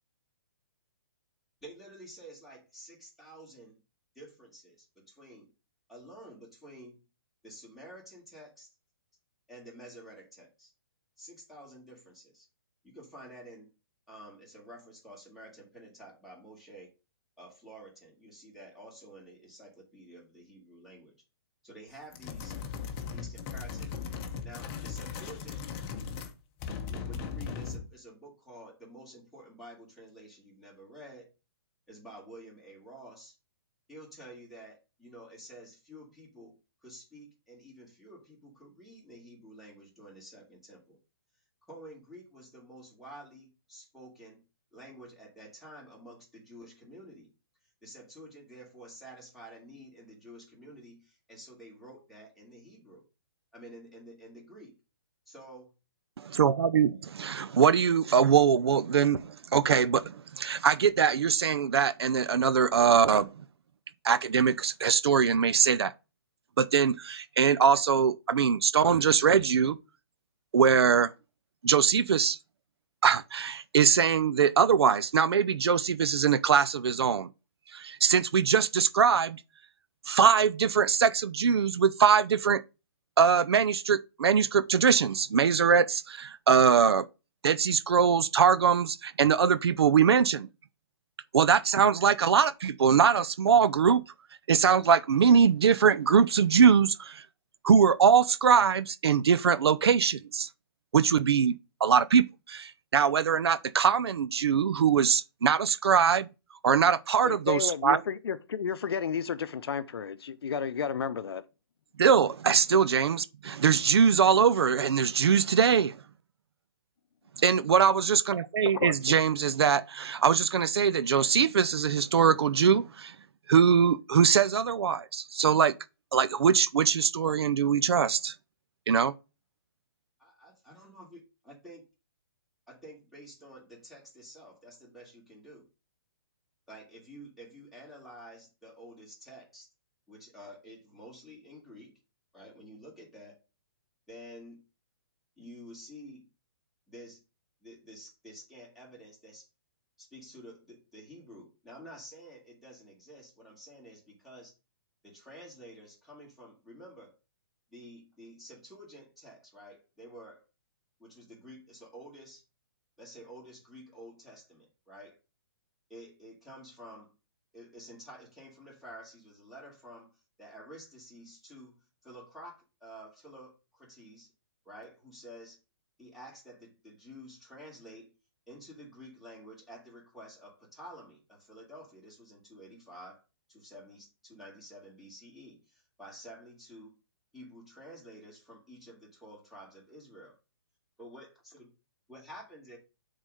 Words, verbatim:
They literally say it's like six thousand differences between, alone between the Samaritan text and the Masoretic text. six thousand differences. You can find that in, um, it's a reference called Samaritan Pentateuch by Moshe uh, Floritan. You'll see that also in the Encyclopedia of the Hebrew Language. So they have these, these comparisons. Now, the Septuagint, when you read this, it's a book called The Most Important Bible Translation You've Never Read. It's by William A. Ross. He'll tell you that, you know, it says fewer people could speak and even fewer people could read in the Hebrew language during the Second Temple. Koine Greek was the most widely spoken language at that time amongst the Jewish community. The Septuagint therefore satisfied a need in the Jewish community, and so they wrote that in the Hebrew. I mean, in, in the in the Greek. So, so how do you, what do you? Uh, well, well, then, okay, but I get that you're saying that, and then another uh, academic historian may say that, but then, and also, I mean, Stone just read you where Josephus is saying that otherwise. Now, maybe Josephus is in a class of his own, since we just described five different sects of Jews with five different uh, manuscript manuscript traditions: Masoretes, uh, Dead Sea Scrolls, Targums, and the other people we mentioned. Well, that sounds like a lot of people, not a small group. It sounds like many different groups of Jews who are all scribes in different locations, which would be a lot of people. Now, whether or not the common Jew who was not a scribe or not a part of those, Caleb, you're, you're, you're forgetting these are different time periods. You, you gotta you gotta remember that. Still, still, James, there's Jews all over, and there's Jews today. And what I was just going to say is, James, is that I was just going to say that Josephus is a historical Jew who who says otherwise. So, like, like which which historian do we trust? You know, I, I, I don't know if you. I think I think based on the text itself, that's the best you can do. Like, if you if you analyze the oldest text, which uh, it's mostly in Greek, right? When you look at that, then you will see there's this this scant evidence that speaks to the, the, the Hebrew. Now, I'm not saying it doesn't exist. What I'm saying is because the translators coming from, remember, the the Septuagint text, right? They were, which was the Greek, it's the oldest, let's say oldest Greek Old Testament, right? It it comes from, it, it's entitled, it came from the Pharisees. It was a letter from the Aristides to Philocrates, uh, Philocrates, right? Who says, he asked that the, the Jews translate into the Greek language at the request of Ptolemy of Philadelphia. This was in two eighty-five, two seventy, two ninety-seven B C E by seventy-two Hebrew translators from each of the twelve tribes of Israel. But what so what happens if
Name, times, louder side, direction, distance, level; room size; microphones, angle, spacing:
voice 1, 1.6-3.8 4.1-5.5 5.9-7.0 7.4-8.7 9.5-10.7 11.2-12.5 12.8-13.7 14.1-16.9 17.4-21.2 21.6-22.6 23.1-24.0 24.4-25.6 26.9-31.3 31.9-33.4 33.9-41.0 41.7-44.4 44.7-47.3 47.8-53.0 53.5-54.7 55.3-55.7 130.2-131.8 132.7-135.7 136.7-139.7 140.1-142.0 142.3-143.4 144.1-144.6 145.4-146.3 146.9-147.2 147.6-149.5 150.0-154.5 155.0-157.2 157.7-160.4 161.0-162.4 163.0-165.2 165.9-167.1 167.5-170.1 170.4-174.3 174.6-175.6 176.0-178.1 178.5-183.2 183.5-187.0 187.3-190.4 191.0-191.7 192.1-192.8, equal, ahead, 2.8 m, -50 dB
sound 1, 22.1-26.3 26.6-27.9, left 6 dB, 30° left, 0.9 m, -38 dB
voice 2, 56.2-63.3 64.0-65.9 66.6-69.8 70.5-71.1 71.6-72.4 73.0-77.3 77.7-79.4 80.1-82.6 83.2-87.1 87.4-90.5 91.3-94.0 94.5-97.2 97.6-100.5 100.9-106.3 106.6-108.0 112.0-116.0 117.4-123.1 123.5-125.7 126.1-128.3 128.9-129.1, right 7 dB, 80° right, 0.6 m, -23 dB
voice 3, 107.2-111.4 118.7-119.2, left 7 dB, 75° left, 0.7 m, -32 dB
6.3 x 4.1 x 6.3 m
hypercardioid pair, 150°, 13 cm